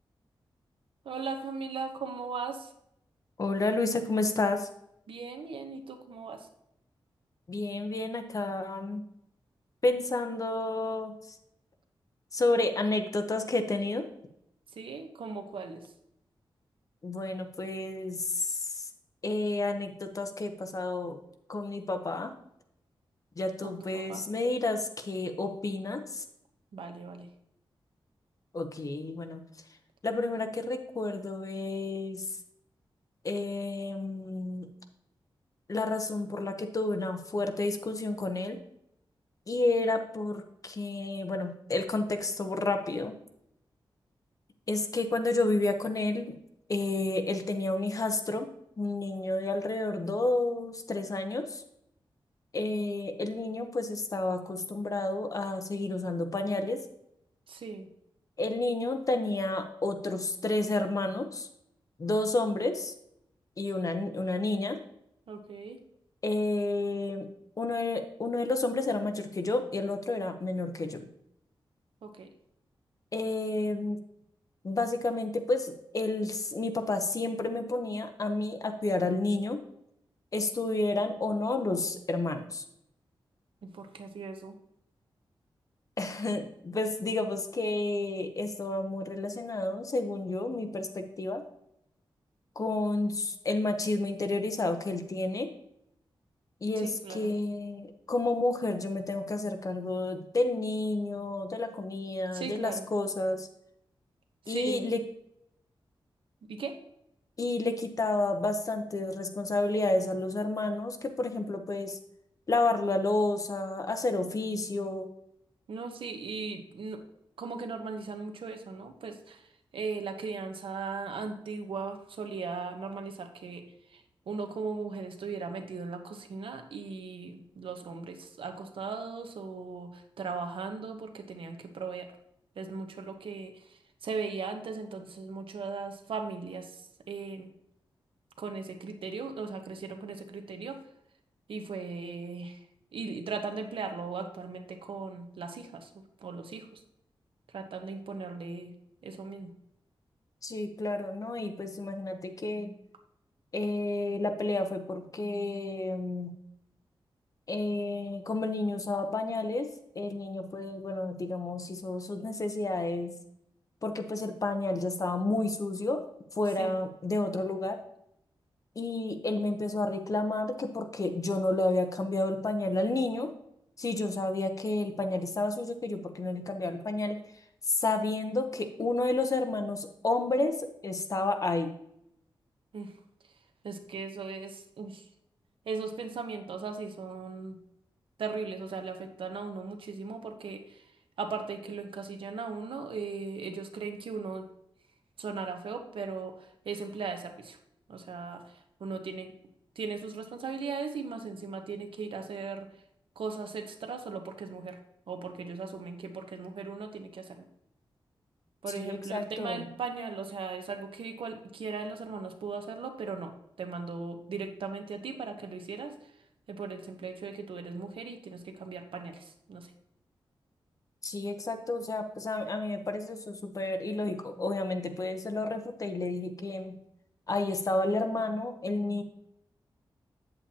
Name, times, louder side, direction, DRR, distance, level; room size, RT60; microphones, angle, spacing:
voice 1, 1.0-2.7 5.1-6.5 14.7-15.9 23.6-24.2 26.7-27.3 57.5-57.9 65.3-65.8 72.0-72.3 83.6-84.6 96.8-97.4 102.3-102.9 104.4-104.9 106.4-106.7 115.7-117.0 117.4-132.1 132.5-137.5 138.4-140.9 141.5-145.9 146.2-146.8 147.5-148.7 149.0-149.5 166.6-166.8 182.7-183.0 183.2-183.3 183.6-185.1 185.6-187.6 188.2-194.5 195.2-197.6 197.9-199.3 199.7-202.8 203.2-204.8 205.1-207.5 208.6-219.7, right 4 dB, 85° right, 7 dB, 1.0 m, -38 dB
voice 2, 3.4-4.7 7.5-9.0 9.8-11.4 12.3-14.1 17.0-18.9 19.2-21.2 21.5-22.3 23.4-26.2 28.5-29.4 30.0-32.4 33.2-34.7 35.7-38.6 39.5-43.1 44.7-46.3 46.7-48.5 48.8-51.6 52.5-56.8 58.4-61.5 62.0-62.9 63.6-64.8 66.2-67.3 67.6-71.1 73.1-74.0 74.6-79.6 80.3-82.6 86.0-91.4 92.6-95.5 96.6-103.5 104.5-105.0 107.4-112.0 112.5-115.1 150.4-152.7 153.5-156.3 157.5-159.7 159.9-163.2 163.8-166.1 166.3-167.8 168.8-173.3 173.8-177.2 177.6-181.7 208.8-209.6 221.0-226.8 227.3-229.0, left 2 dB, 40° left, 7 dB, 0.9 m, -30 dB
8.7 x 7.9 x 2.9 m, 0.77 s
wide cardioid pair, 115°, 9 cm